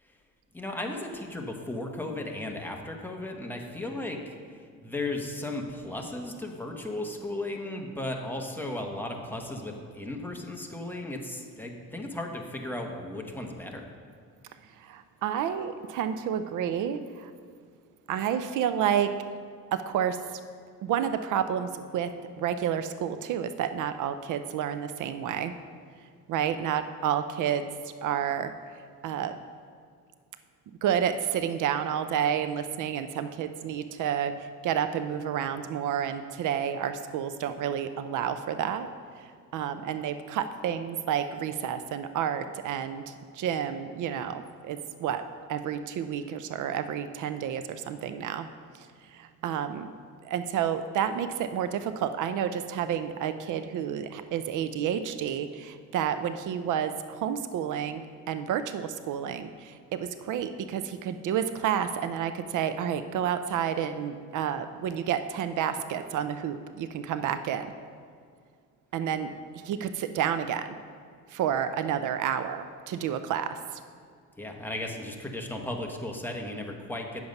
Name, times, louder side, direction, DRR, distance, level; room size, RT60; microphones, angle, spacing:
voice 1, 0.5-13.9 74.4-77.3, left 1 dB, 5° left, 1 dB, 1.1 m, -35 dB
voice 2, 14.8-17.3 18.1-19.1 19.7-20.4 20.8-25.5 26.3-27.7 28.0-28.5 29.0-29.4 30.8-38.9 39.2-48.5 48.7-49.9 50.2-67.7 68.9-69.3 69.6-70.8 71.3-73.8, right 9 dB, 70° right, 10 dB, 0.6 m, -30 dB
9.4 x 7.2 x 5.3 m, 2.2 s
cardioid pair, 120°, 32 cm